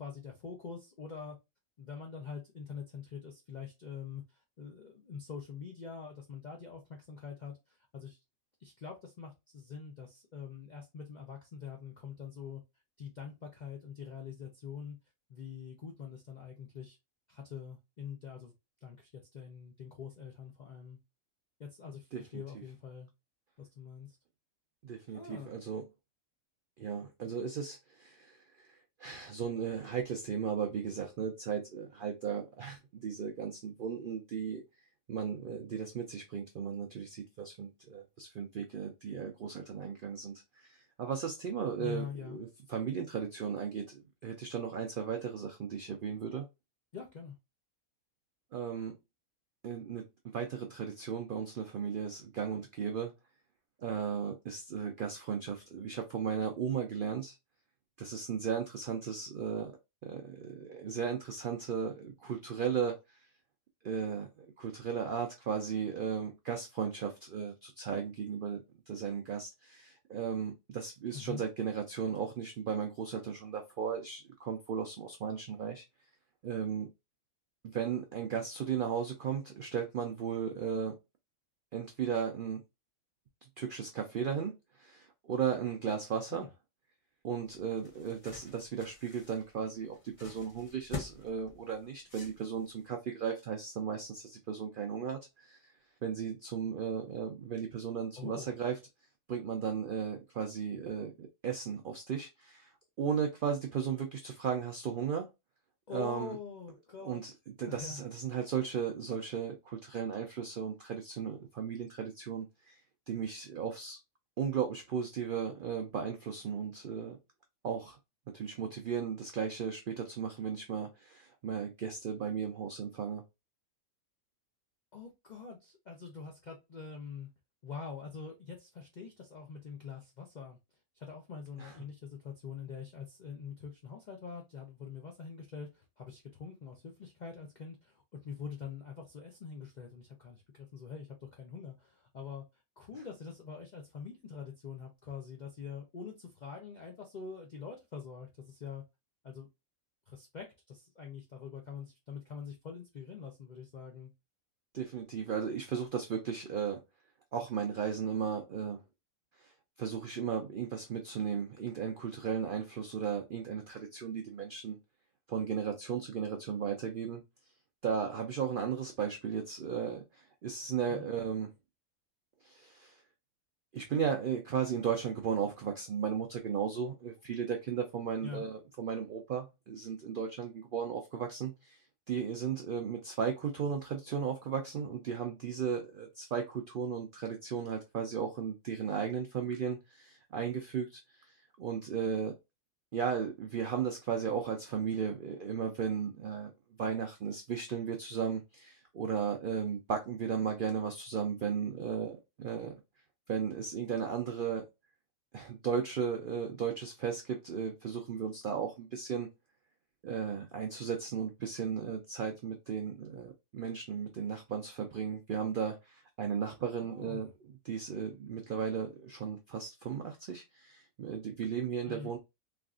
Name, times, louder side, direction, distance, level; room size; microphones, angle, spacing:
voice 1, 0.0-1.4 1.8-8.2 8.6-12.6 13.0-15.0 15.3-17.0 17.3-18.5 18.8-21.0 21.6-23.1 23.6-24.2 25.1-25.6 41.8-42.4 46.9-47.3 71.1-71.4 86.3-86.5 98.2-98.5 105.9-107.2 107.7-108.0 124.9-127.3 127.6-130.6 130.9-148.8 149.2-149.5 150.1-154.1 170.9-171.1 178.2-178.5 216.8-217.3 221.8-222.1, left 6 dB, 70° left, 0.4 m, -45 dB
voice 2, 22.1-22.6 24.8-25.8 26.8-28.4 28.6-34.6 35.1-46.5 48.5-49.0 49.6-53.1 53.8-57.3 58.0-59.7 60.0-63.2 63.8-75.8 76.4-76.9 77.6-81.0 81.7-82.6 83.6-86.5 87.2-95.7 96.0-98.8 99.3-102.7 103.0-105.3 105.9-106.4 107.0-107.3 107.6-112.8 113.1-114.0 114.4-117.2 117.6-118.0 118.3-123.2 131.6-131.7 154.7-156.8 157.3-158.8 159.4-164.8 165.3-167.2 167.8-171.5 172.4-173.0 173.7-192.3 192.9-196.5 196.8-202.7 203.3-204.7 205.3-209.3 210.0-217.3 217.6-222.2, right 7 dB, 85° right, 0.4 m, -35 dB
sound 1, 87.4-92.9, left 3 dB, 35° left, 0.6 m, -47 dB
3.4 x 2.4 x 2.3 m
omnidirectional pair, 1.5 m